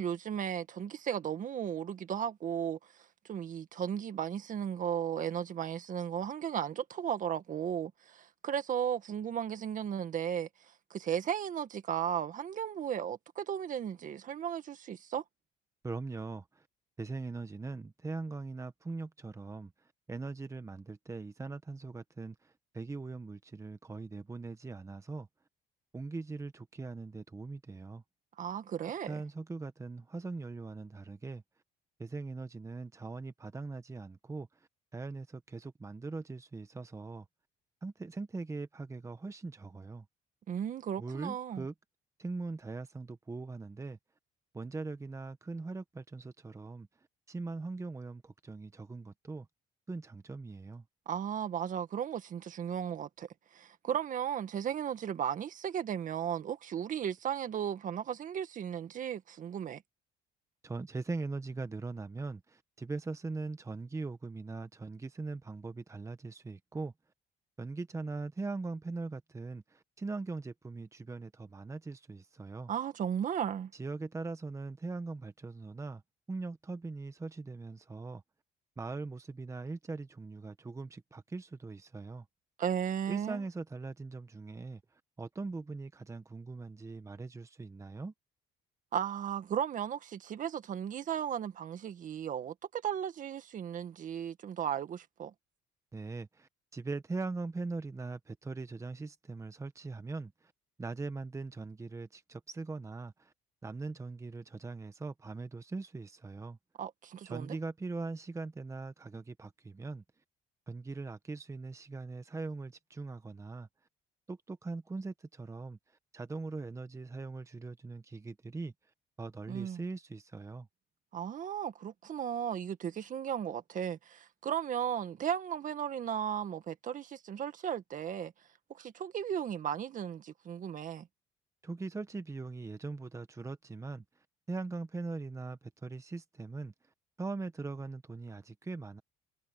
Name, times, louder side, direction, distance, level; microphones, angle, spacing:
voice 1, 0.0-2.8 3.3-10.5 10.9-15.2 28.4-29.2 40.5-41.7 51.1-53.3 53.5-59.8 72.7-73.7 82.6-83.4 88.9-95.3 106.8-107.6 119.5-119.8 121.1-128.3 128.7-131.1, right 9 dB, 50° right, 1.8 m, -35 dB
voice 2, 15.8-16.7 17.0-25.3 25.9-28.0 29.1-31.4 32.0-37.3 37.8-40.1 41.0-41.7 42.2-44.0 44.5-46.9 47.3-49.5 49.9-50.8 60.6-66.9 67.6-72.7 73.7-76.0 76.3-78.2 78.8-82.3 83.1-88.1 95.9-100.5 100.8-103.3 103.6-106.6 107.2-110.0 110.7-113.7 114.3-115.8 116.1-118.7 119.2-120.7 131.6-134.0 134.5-136.7 137.2-139.0, right 3 dB, 15° right, 1.2 m, -41 dB
cardioid pair, 110°, 17 cm